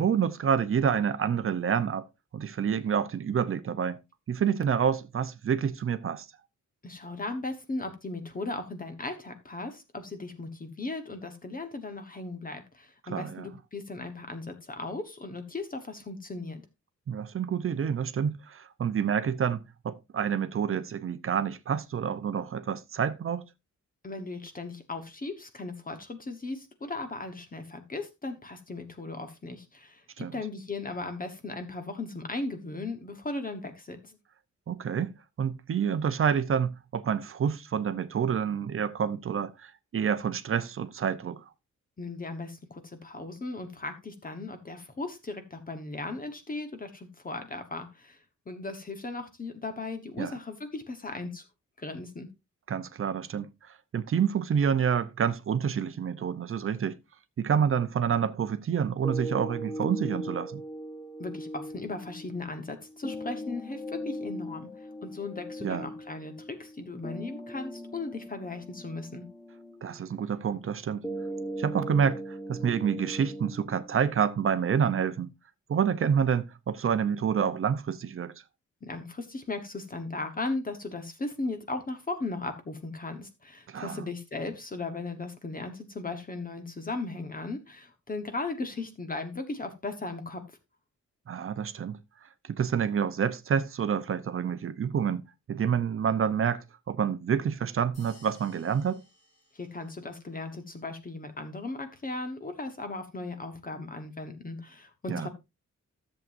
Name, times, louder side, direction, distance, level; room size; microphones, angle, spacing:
voice 1, 0.0-2.1 2.3-4.0 4.3-6.3 13.1-13.5 17.1-23.5 30.2-30.4 34.7-41.4 50.2-50.4 52.7-57.0 57.4-60.6 65.6-65.9 69.8-71.0 71.6-75.3 75.7-78.3 83.7-84.1 91.3-92.0 92.4-99.0 105.1-105.3, right 7 dB, 45° right, 0.7 m, -28 dB
voice 2, 6.8-16.6 24.0-34.2 42.0-51.4 51.8-52.3 61.2-69.2 78.8-90.4 99.5-105.3, left 3 dB, 30° left, 1.1 m, -37 dB
sound 1, 59.0-75.0, equal, 10° left, 0.8 m, -40 dB
sound 2, 97.9-100.2, left 2 dB, 55° left, 5.1 m, -58 dB
14.0 x 7.4 x 2.6 m
wide cardioid pair, 175°, 30 cm